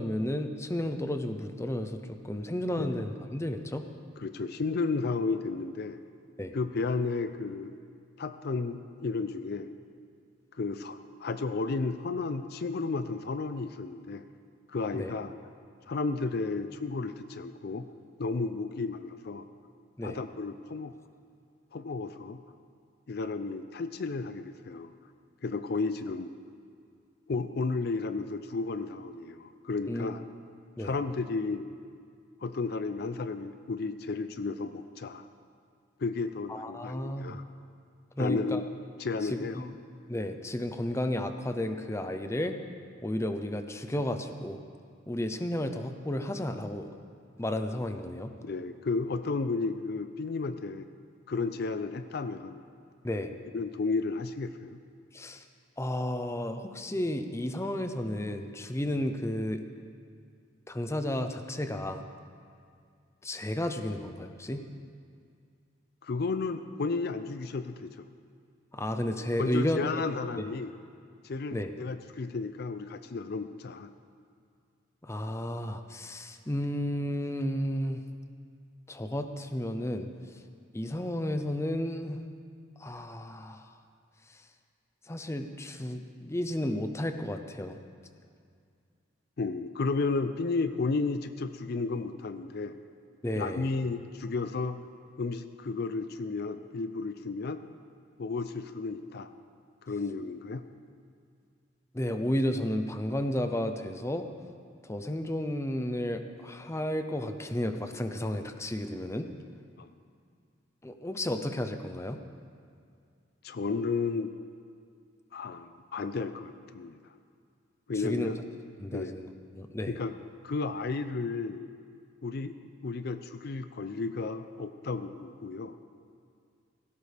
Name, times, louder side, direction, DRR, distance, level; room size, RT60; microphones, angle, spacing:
voice 1, 0.0-3.9 6.4-6.5 14.9-15.1 20.0-20.2 29.9-30.1 30.8-31.0 36.5-37.4 38.2-38.6 39.3-39.7 40.1-42.6 43.0-44.6 45.1-46.9 47.4-48.3 53.0-53.4 55.1-55.4 55.8-59.6 60.7-62.0 63.2-64.6 68.7-70.1 71.5-71.7 75.0-78.1 78.9-80.1 80.7-82.2 82.8-83.8 85.1-87.8 93.2-93.7 101.9-104.3 104.8-109.3 110.8-112.2 117.9-118.3 118.8-120.0, left 1 dB, 15° left, 7 dB, 0.6 m, -32 dB
voice 2, 4.2-6.0 6.5-7.7 8.2-9.7 10.6-14.2 14.7-15.3 15.9-17.9 18.2-19.5 20.0-20.9 21.7-22.4 23.1-24.9 25.4-26.3 27.3-30.2 30.8-31.6 32.4-35.2 36.0-37.4 38.2-38.6 39.0-39.7 48.4-50.9 51.3-52.6 53.5-54.8 66.0-68.1 69.4-70.7 71.2-73.9 89.4-92.8 93.4-94.8 95.2-97.6 98.2-99.3 99.8-100.6 109.8-109.9 113.4-114.3 115.3-117.0 117.9-118.4 118.9-119.2 119.9-120.1 120.4-121.6 122.2-122.6 122.8-125.8, left 3 dB, 55° left, 10 dB, 0.5 m, -33 dB
17.0 x 16.0 x 3.4 m, 2.3 s
head